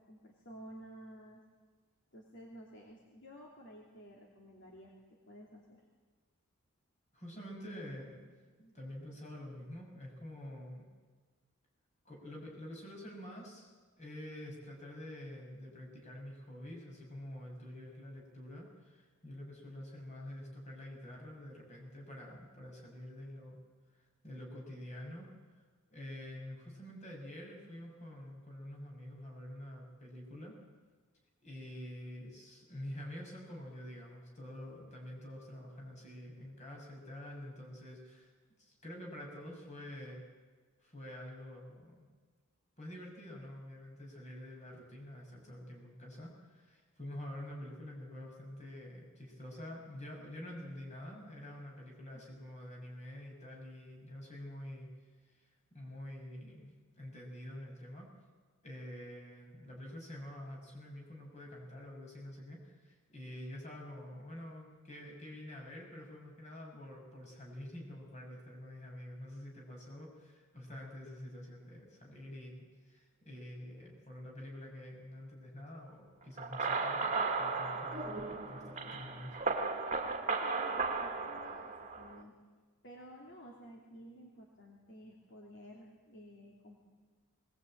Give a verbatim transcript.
con personas. Entonces, no sé, yo por ahí te recomendaría que puedes hacer. Justamente también pensaba lo mismo. Es como co- lo que, lo que suelo hacer más es tratar de, de practicar mis hobbies, así como el tuyo es la lectura. Yo lo que suelo hacer más es tocar la guitarra de repente para, para salir de lo, de lo cotidiano. Eh, justamente ayer fuimos con, con unos amigos a ver una película y s- mis amigos son como yo, digamos, todo, también todos trabajan así en casa y tal, entonces creo que para todos fue, fue algo pues divertido, ¿no? Obviamente salir de la rutina de estar todo el tiempo en casa. Fuimos a ver una película que fue bastante chistosa. Yo, yo no entendí nada, era una película así como de anime y tal, y yo no soy muy, muy entendido en el tema. Eh, la película se llamaba Hatsune Miku no puede cantar o algo así, no sé qué. Y yo estaba como, bueno, ¿qué, qué vine a ver? Pero fue más que nada por, por salir y como para estar con mis amigos. No sé si te pasó justamente esa situación de salir y eh, por una película que no entendés nada o quizás no solo, pero fue más que nada por, por estar con tus amigos. Sí, sí, es como dices también. Pero no, o sea, aquí lo importante es poder eh,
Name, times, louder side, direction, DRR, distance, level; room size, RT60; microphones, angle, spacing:
voice 1, 0.0-1.4 2.1-5.8 80.4-82.3 82.8-86.8, equal, 55° left, -2 dB, 3.2 m, -53 dB
voice 2, 7.1-8.3 8.6-10.9 12.0-13.7 14.0-23.6 24.2-25.3 25.5-25.6 25.9-30.6 31.4-38.3 38.6-40.2 40.8-42.1 42.8-54.9 55.7-58.1 58.6-79.3, left 1 dB, 30° left, 0 dB, 6.2 m, -47 dB
sound 1, 76.4-82.2, right 4 dB, 35° right, 1.8 m, -35 dB
20.5 x 20.0 x 8.8 m, 1.4 s
head